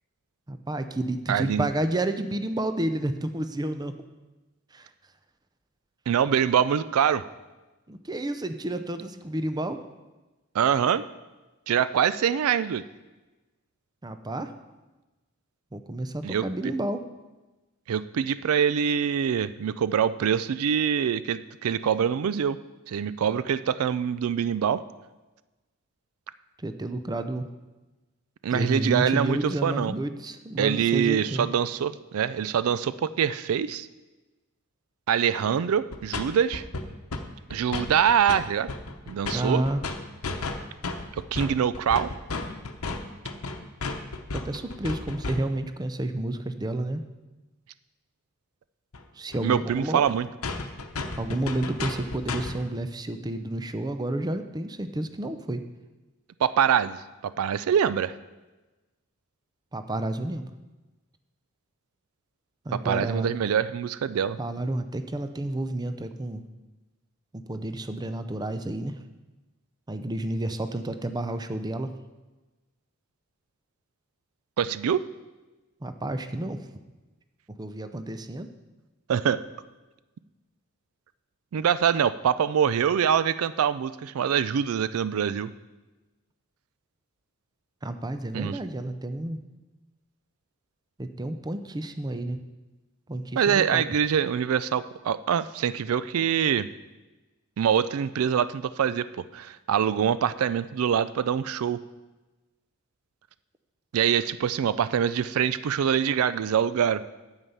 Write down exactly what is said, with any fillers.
Rapaz, que ele, tu tinha que Ali, pagar a diária de birimbau dele, né? Do museu, não. não, berimbau é muito caro. O que é isso? Ele tira tanto assim com o birimbau? Aham. Tira quase cem reais, doido. Rapaz, vou começar a tocar Eu, pe- birimbau. eu que pedi pra ele me cobrar o preço de que ele, que ele cobra no museu. Se ele me cobra o que ele toca no, no berimbau. Tu ia ter lucrado Mas coisa de Lady Gaga ele vinte não é mil, muito fã, dezenove não. doidos. Mano, seja Ele só quem? dançou, né? Ele só dançou Poker Face, Alejandro, Judas, Judas, tá ligado? Dançou. Ah, O King No Crown. tô até surpreso como você realmente conhece as músicas dela, né? Se algum, Meu primo fala algum, muito. algum momento eu pensei que poderia ser um blefe se eu ter ido no show, agora eu já tenho certeza que não foi. Paparazzi. Paparazzi você lembra? Paparazzi eu lembro. Paparazzi é uma das Agora, melhores músicas dela. falaram até que ela tem envolvimento aí com, com poderes sobrenaturais aí, né? A Igreja Universal tentou até barrar o show dela. Conseguiu? Rapaz, acho que não. O que eu vi acontecendo. Engraçado, né? O Papa morreu e ela veio cantar uma música chamada Judas aqui no Brasil. Rapaz, é Hum. verdade, ela tem um, ele tem um pontíssimo aí, né? Mas Pontíssimo a, a Papa. Igreja Universal. Ah, você tem que ver o que uma outra empresa lá tentou fazer, pô. Alugou um apartamento do lado pra dar um show. E aí é tipo assim, um apartamento de frente pro show da Lady Gaga, eles alugaram.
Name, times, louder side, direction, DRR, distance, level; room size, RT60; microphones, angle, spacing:
voice 1, 0.5-3.9 4.7-4.9 7.9-9.8 14.0-14.5 15.7-17.0 26.6-27.5 28.5-31.5 39.3-39.8 44.3-47.0 49.2-50.0 51.2-55.6 59.7-60.5 62.7-63.3 64.4-66.5 67.3-69.0 69.9-71.9 75.8-76.6 77.5-78.5 87.8-89.4 91.0-92.4 93.1-93.8, right 1 dB, 20° right, 9 dB, 0.5 m, -30 dB
voice 2, 1.3-1.7 6.1-7.2 10.5-11.0 11.7-12.8 16.2-16.7 17.9-22.6 22.9-24.8 28.4-29.9 30.6-33.9 35.1-36.6 37.5-38.7 39.1-39.6 41.3-42.1 49.4-50.3 56.4-58.1 62.7-64.4 74.6-75.0 79.1-79.4 81.5-85.5 88.3-88.6 93.4-96.7 97.6-101.8 103.9-107.0, right 8 dB, 80° right, 15 dB, 0.4 m, -24 dB
Bread Box Percussion, 35.9-36.2 36.5-37.2 37.5-38.4 38.7-45.6 48.9-49.0 49.3-49.4 49.7-49.8 50.1-50.2 50.4-52.6, left 3 dB, 85° left, 0.9 m, -33 dB
9.1 x 8.1 x 5.5 m, 1.1 s
head